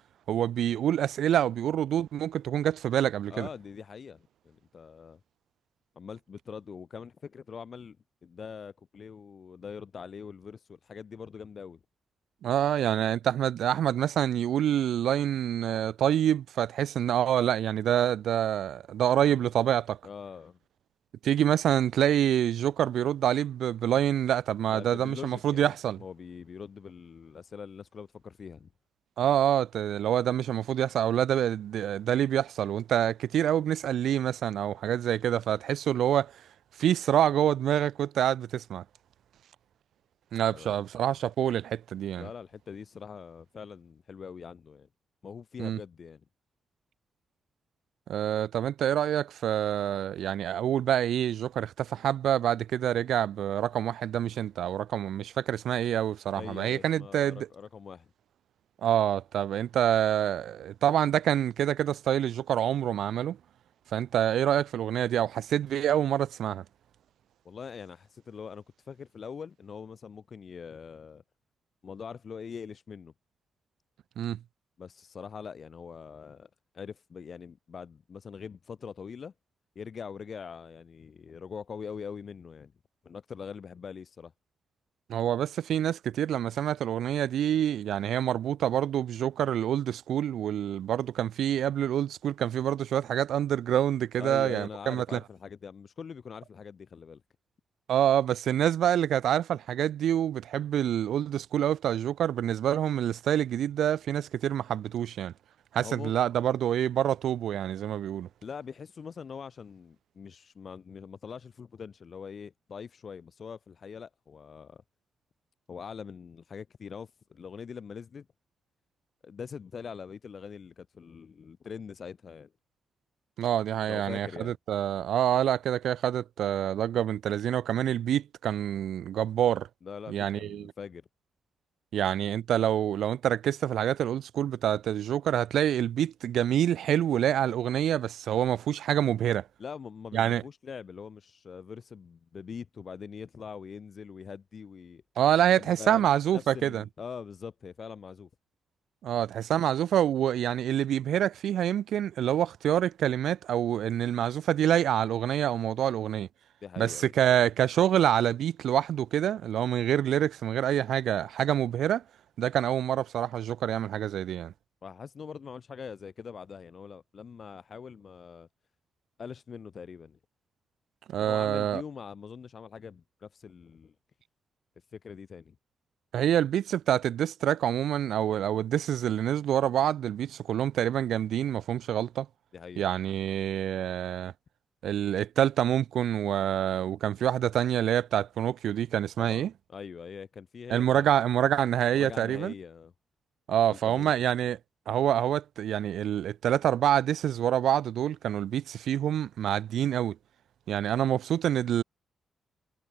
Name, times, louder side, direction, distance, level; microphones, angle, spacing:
voice 1, 0.3-3.5 12.4-20.0 21.2-26.0 29.2-36.3 36.8-38.8 40.3-42.3 45.6-45.8 48.1-57.5 58.8-63.4 63.9-66.6 74.2-74.4 85.1-95.2 97.9-105.3 105.7-108.3 123.4-129.7 130.1-130.7 131.9-139.5 140.1-140.4 145.2-146.8 149.0-156.3 156.8-162.0 162.4-164.5 171.1-171.8 176.1-182.3 182.8-184.3 184.8-189.5 190.7-192.5 193.5-194.6 194.9-200.2 200.7-201.8, right 10 dB, 85° right, 0.3 m, -27 dB
voice 2, 3.3-5.2 6.0-8.0 8.2-11.8 19.2-19.4 20.0-20.6 24.7-28.7 40.5-40.8 42.2-44.9 45.2-46.2 56.4-58.1 67.5-71.2 71.8-73.1 74.8-79.3 79.8-82.7 83.0-84.3 94.2-97.2 105.8-106.1 108.4-114.8 115.7-118.3 119.2-122.5 123.9-124.6 129.8-131.1 139.6-145.0 145.6-148.3 156.6-157.4 164.8-168.5 169.2-170.2 171.2-173.9 174.9-175.6 182.5-182.9 189.2-191.1 191.9-192.9 193.7-194.1, left 6 dB, 40° left, 3.4 m, -43 dB
wide cardioid pair, 170°, 0 cm